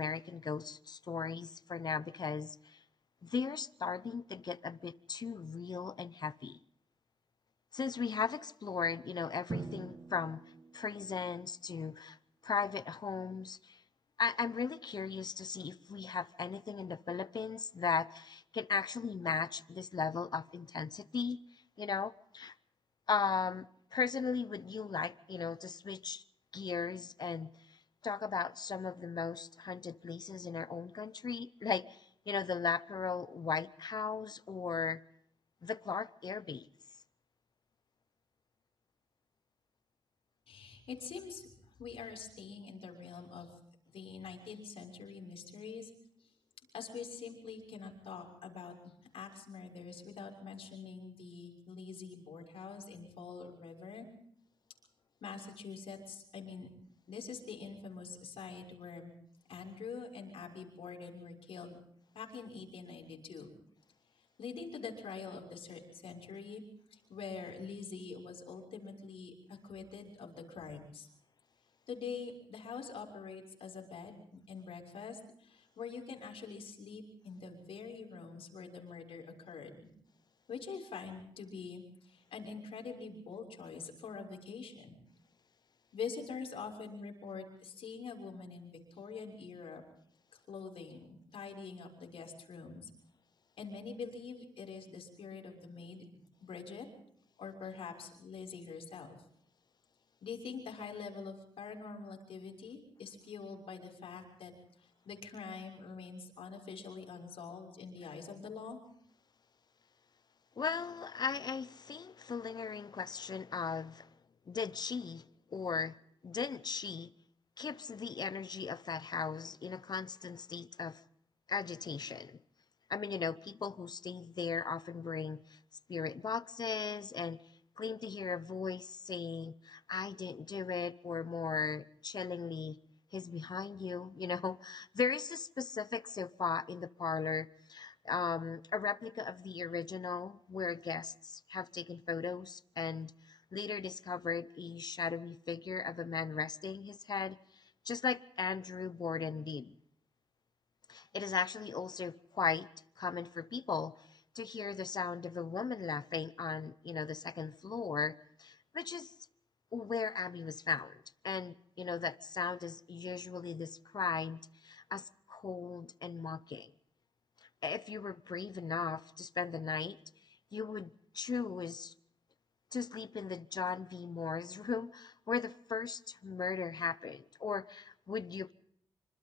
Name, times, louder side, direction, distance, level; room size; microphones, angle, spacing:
voice 1, 0.0-2.8 3.2-6.6 7.7-10.4 10.7-12.2 12.4-13.8 14.2-22.5 23.1-26.2 26.5-35.0 35.6-36.7 110.6-114.1 114.5-115.9 116.2-117.1 117.6-121.0 121.5-122.4 122.9-125.6 125.9-127.4 127.8-132.8 133.1-149.7 150.9-152.7 153.0-159.1 159.7-166.7 167.4-170.0 170.5-171.9 172.7-178.5, left 6 dB, 45° left, 0.8 m, -37 dB
Drum, 9.5-11.4, right 3 dB, 35° right, 1.9 m, -44 dB
voice 2, 40.5-41.5 41.8-43.5 43.9-45.9 46.7-48.7 49.1-54.1 55.2-56.7 57.1-59.1 59.5-61.8 62.1-63.5 64.4-66.6 66.9-71.1 71.9-79.9 80.5-84.9 85.9-89.8 90.3-92.9 93.6-96.0 96.4-96.9 97.4-99.2 100.2-104.5 105.0-108.8, left 5 dB, 80° left, 6.4 m, -45 dB
27.0 x 26.0 x 3.8 m
cardioid pair, 80°, 10 cm